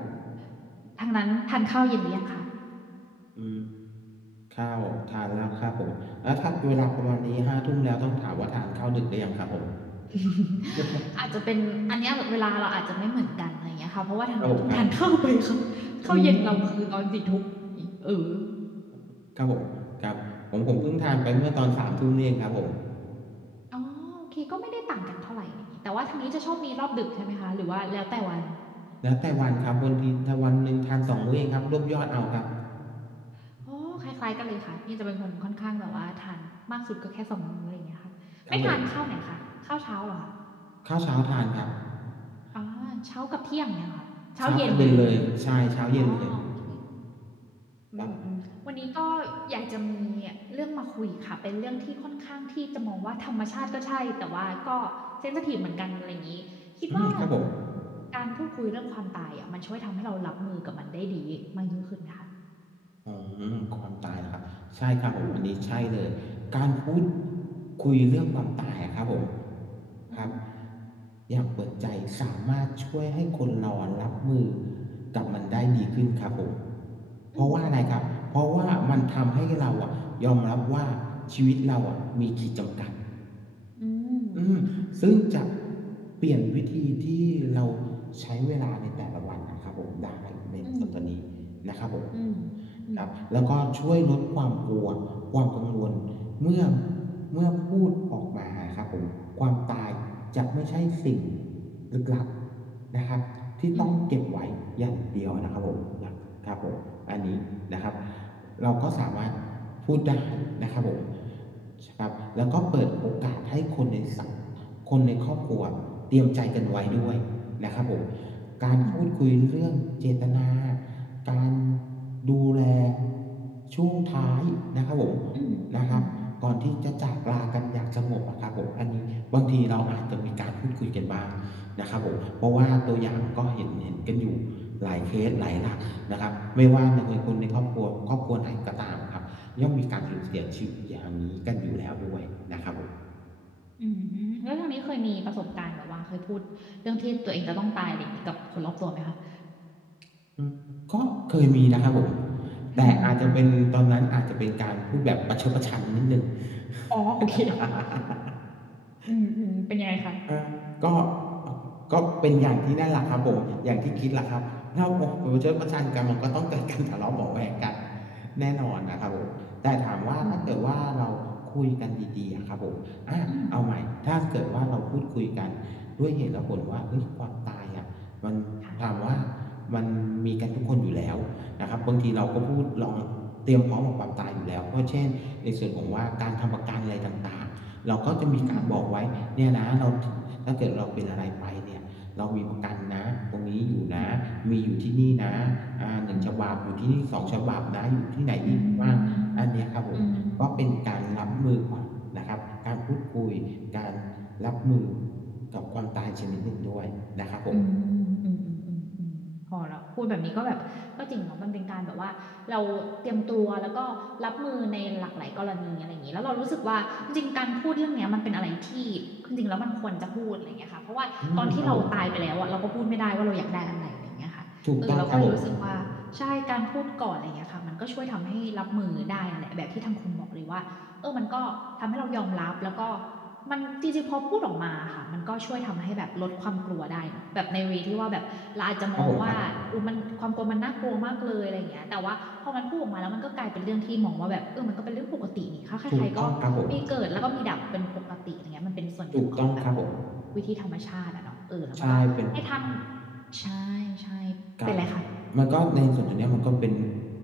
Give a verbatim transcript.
ทางนั้นทานข้าวเย็นหรือยังคะอืมข้าวทานแล้วครับผมแล้วถ้าเวลาประมาณนี้ห้าทุ่มแล้วต้องถามว่าทานข้าวดึกหรือยังครับผมอาจจะเป็นอันเนี้ยเวลาเราอาจจะไม่เหมือนกันอะไรอย่างเงี้ยค่ะเพราะว่าทางครับผมครับนู้นเพิ่งทานข้าวไปค่ะข้าวเย็นเราคือตอนสี่ทุ่มเออครับผมครับผมผมเพิ่งทานไปเมื่อตอนสามทุ่มนี่เองครับผมอ๋อโอเคก็ไม่ได้ต่างกันเท่าไรอะไรงี้แต่ว่าทางนี้จะชอบมีรอบดึกใช่ไหมคะหรือว่าแล้วแต่วันแล้วแต่วันครับบางทีถ้าวันหนึ่งทานสองมื้อเองครับรวบยอดเอาครับอ๋อคล้ายๆกันเลยค่ะนี่จะเป็นคนค่อนข้างแบบว่าทานมากสุดก็แค่สองมื้ออะไรอย่างเงี้ยค่ะไม่ทานครับผมข้าวไหนคะข้าวเช้าเหรอคะข้าวเช้าทานครับอาเช้ากับเที่ยงเนี่ยเหรอคะเช้าเช้าเย็นเลยกับเย็นเลยใช่เช้าอ๋อเย็นเลยโอเค อืครับมๆวันนี้ก็อยากจะมีเรื่องมาคุยค่ะเป็นเรื่องที่ค่อนข้างที่จะมองว่าธรรมชาติก็ใช่แต่ว่าก็เซนซิทิฟเหมือนกันอะไรอย่างงี้คิดว่าอืมครับผมการพูดคุยเรื่องความตายอะมันช่วยทำให้เรารับมือกับมันได้ดีมากยิ่งขึ้นไหมคะอืมความตายเหรอครับใช่ครับผมอันนี้ใช่เลยการพูดคุยเรื่องความตายอะครับผมครับอืมอย่างเปิดใจสามารถช่วยให้คนเราอะรับมือกับมันได้ดีขึ้นครับผมเพราะอืมว่าอะไรครับเพราะว่ามันทำให้เราอะยอมรับว่าชีวิตเราอะมีขีดจำกัด อืมอืมซึ่งจะเปลี่ยนวิธีที่เราใช้เวลาในแต่ละวันนะครับผมได้ในอืมส่วนตัวนี้นะครับผมอืมอืมครับแล้วก็ช่วยลดความกลัวความกังวลเมื่อเมื่อพูดออกมาอะครับผมความตายจะไม่ใช่สิ่งลึกลับนะครับที่อืมต้องเก็บไว้อย่างเดียวนะครับผมนะครับผมอันนี้นะครับเราก็สามารถพูดได้นะครับผมครับแล้วก็เปิดโอกาสให้คนในสัง คนในครอบครัวเตรียมใจกันไว้ด้วยนะครับผมการอืมพูดคุยเรื่องเจตนาการดูแลช่วงท้ายนะครับผมอืมนะครับอืมก่อนที่จะจากลากันอย่างสงบอะครับผมอันนี้บางทีเราอาจจะมีการพูดคุยกันบ้างนะครับผมเพราะว่าตัวอย่างก็เห็นเห็นกันอยู่หลายเคสหลายหลักนะครับไม่ว่าในคนในครอบครัวครอบครัวไหนก็ตามครับย่อมมีการสูญเสียชีวิตอย่างนี้กันอยู่แล้วด้วยนะครับผมอืมแล้วทางนี้เคยมีประสบการณ์แบบว่าเคยพูดเรื่องที่ตัวเองจะต้องตายอะไรอย่างงี้กับคนรอบตัวไหมคะอืมก็เคยมีนะครับผมแต่อาจจะเป็นตอนนั้นอาจจะเป็นการพูดแบบประชดประชันนิดหนึ่ง อ๋อโอเคอืมๆเป็นยังไงคะอาก็อก็เป็นอย่างที่นั่นแหละครับผมอย่างที่คิดแหละครับถ้าโอ้ประชดประชันกันมันก็ต้องเกิดการทะเลาะเบาะแว้งกันแน่นอนนะครับผมแต่ถามว่าอืมถ้าเกิดว่าเราคุยกันดีๆอะครับผมอาอืมเอาใหม่ถ้าเกิดว่าเราพูดคุยกันด้วยเหตุและผลว่าเฮ้ยความตายอะมันถามค่ะว่ามันมีกันทุกคนอยู่แล้วนะครับบางทีเราก็พูดลองเตรียมพร้อมกับความตายอยู่แล้วก็เช่นในส่วนของว่าการทำประกันอะไรต่างๆ เราก็จะมีอืมการบอกไว้เนี่ยนะเราถ้าเกิดเราเป็นอะไรไปเนี่ยเรามีประกันนะตรงนี้อยู่นะมีอยู่ที่นี่นะอ่าหนึ่งฉบับอยู่ที่นี่สองฉบับนะอยู่ที่ไหนอือีกบ้างมอันเนี้ยครับผมอืมก็เป็นการรับมือก่อนนะครับการพูดคุยการรับมือกับความตายชนิดหนึ่งด้วยนะครับผมอืมอืมๆๆๆพอเราพูดแบบนี้ก็แบบก็จริงเนาะมันเป็นการแบบว่าเราเตรียมตัวแล้วก็รับมือในหลากหลายกรณีอะไรอย่างงี้แล้วเรารู้สึกว่าจริงๆการพูดเรื่องเนี้ยมันเป็นอะไรที่จริงๆแล้วมันควรจะพูดอะไรอย่างเงี้ยค่ะเพราะว่าอืตอนที่เรามครับผมตายไปแล้วอะเราก็พูดไม่ได้ว่าเราอยากได้อะไรอะไรอย่างเงี้ยค่ะถูกเออเราก็เลยต้องครับผมรู้สึกว่าใช่การพูดก่อนอะไรอย่างเงี้ยค่ะมันก็ช่วยทำให้รับมือได้นั่นแหละแบบที่ทางคุณบอกเลยว่าเออมันก็ทำให้เรายอมรับแล้วก็ มันจริงๆพอพูดออกมาอะค่ะมันก็ช่วยทำให้แบบลดความกลัวได้เนาะแบบในเวย์ที่ว่าแบบเราอาจจะมองว่าครับผมครับอุ๊ยมันความกลัวมันน่ากลัวมากเลยอะไรอย่างเงี้ยแต่ว่าพอมันพูดออกมาแล้วมันก็กลายเป็นเรื่องที่มองว่าแบบเออมันก็เป็นเรื่องปกตินี่ถ้าใครๆก็ถูกต้องครับผมมีเกิดแล้วก็มีดับเป็นปกติอะไรเงี้ยมันเป็นส่วนหถูกต้นึ่งของแบบองครับผมวิธีธรรมชาติอะเนาะเออแล้วมันก็ใช่เป็น ให้ทำใช่ๆครับเป็นไรคะมันก็ในส่วนตรงเนี้ยมันก็เป็น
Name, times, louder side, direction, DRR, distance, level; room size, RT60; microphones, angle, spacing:
voice 1, 1.0-2.5 10.1-17.4 17.7-18.6 20.7-21.0 23.7-28.6 33.7-40.3 42.5-44.1 44.3-45.3 46.0-46.8 47.9-54.9 55.2-57.3 58.1-62.3 65.2-65.5 70.1-70.4 77.3-78.2 78.8-79.0 83.8-84.4 90.6-91.0 92.1-92.5 92.9-93.1 103.7-104.0 118.8-119.0 125.3-125.7 125.9-126.2 143.8-149.4 152.7-153.4 156.9-157.6 159.1-160.2 170.2-170.6 173.3-173.6 178.6-178.8 188.4-188.7 194.0-194.1 195.3-195.4 196.1-196.3 198.4-199.2 199.9-200.5 207.5-219.0 219.3-230.7 231.0-233.0 233.5-246.3 246.7-249.2 250.3-252.0 252.3-252.8 253.3-254.4 254.7-255.0, right 1 dB, 5° right, -1 dB, 0.5 m, -30 dB
voice 2, 3.4-3.7 4.5-9.7 14.4-14.8 16.0-16.6 19.4-19.7 20.0-20.2 20.5-22.7 29.0-32.5 34.0-34.1 38.5-38.8 40.8-41.7 44.5-46.3 48.0-48.1 56.9-57.5 63.1-64.4 64.7-67.1 67.8-69.3 70.1-70.3 71.3-74.6 75.1-76.6 77.4-78.0 78.3-81.0 81.3-82.9 84.3-85.4 86.2-87.8 88.1-90.6 90.9-91.2 91.6-92.1 93.0-95.0 95.3-96.0 96.4-96.8 97.3-100.0 100.3-101.4 101.9-102.2 102.9-103.2 103.6-106.1 106.4-106.8 107.1-107.4 107.7-108.3 108.6-109.3 109.8-111.1 112.0-115.7 116.1-117.2 117.6-121.8 122.2-123.0 123.7-125.4 125.7-126.0 126.4-129.0 129.3-134.4 134.8-142.9 150.4-150.5 150.9-152.2 152.4-156.9 157.9-158.1 159.0-159.1 160.3-160.5 160.8-161.1 161.9-167.8 168.1-169.3 169.6-171.2 171.5-177.8 178.2-178.5 178.8-179.3 179.7-183.0 183.5-189.1 189.4-191.8 192.2-194.2 194.4-195.5 195.8-199.0 199.4-200.0 200.4-201.9 202.1-202.4 202.6-203.4 203.7-204.1 204.4-205.0 205.5-207.5 221.2-221.9 224.6-225.4 239.0-239.4 245.9-246.7 249.1-249.9 251.8-252.4 254.6-254.8 255.3-256.8, right 1 dB, 30° right, 3 dB, 0.9 m, -26 dB
19.0 x 7.5 x 4.1 m, 2.5 s
head